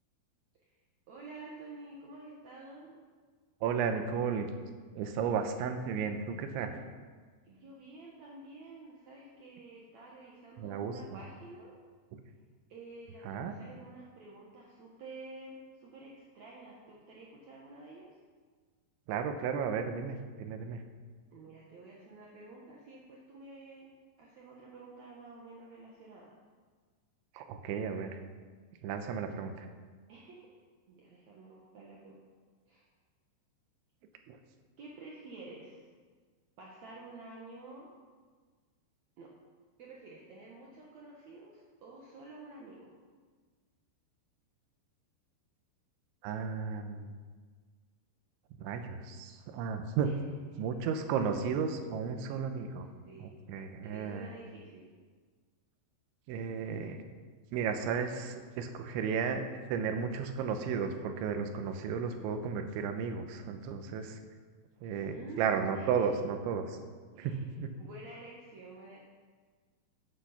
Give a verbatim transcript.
Hola Anthony, ¿cómo has estado? Hola Nicole, he estado bastante bien. ¿Tú qué tal? Yo bien también. Sabes que estaba Me da revisando una gusto. página eh, en la que me Ajá. salen unas preguntas súper, súper extrañas. ¿Te gustaría escuchar alguna de ellas? Claro, claro. A ver, dime, dime, dime. Mira, te voy a hacer una pregunta, así después tú me haces otra pregunta más o menos relacionada. Ok, a ver, lánzame la pregunta. Ya, déjame buscar la pregunta. ¿Qué prefieres? ¿Pasar un año? No. ¿Qué prefieres? ¿Tener muchos conocidos o solo un amigo? Ah, rayos. Ah, muchos conocidos o un solo amigo. Ok, Sí, te tiro eh, una difícil. eh, mira, sabes, escogería tener muchos conocidos porque de los conocidos los puedo convertir amigos. Entonces, eh, claro, no todos, no todos. Buena elección, buena.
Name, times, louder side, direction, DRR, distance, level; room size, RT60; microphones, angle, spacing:
voice 1, 1.1-3.0 7.4-11.8 12.7-18.1 21.3-23.9 24.2-26.3 30.1-30.6 30.9-32.2 32.7-32.8 34.8-35.9 36.6-37.9 39.2-39.3 39.8-42.9 50.0-50.2 50.5-50.6 53.0-53.4 53.8-54.9 62.0-62.4 65.1-65.4 65.7-66.0 67.2-67.5 67.8-69.0, right 2 dB, 70° right, -3 dB, 1.7 m, -50 dB
voice 2, 3.6-4.5 5.0-6.8 10.6-11.2 12.1-12.2 13.2-13.5 19.1-20.8 27.4-28.1 28.8-29.7 34.3-34.4 46.2-47.1 48.6-50.1 50.6-52.9 53.2-54.3 56.3-57.0 57.5-59.4 59.7-64.2 64.8-66.8 67.2-67.7, right 6 dB, 85° right, 6 dB, 3.2 m, -34 dB
14.0 x 8.6 x 5.7 m, 1.5 s
omnidirectional pair, 5.4 m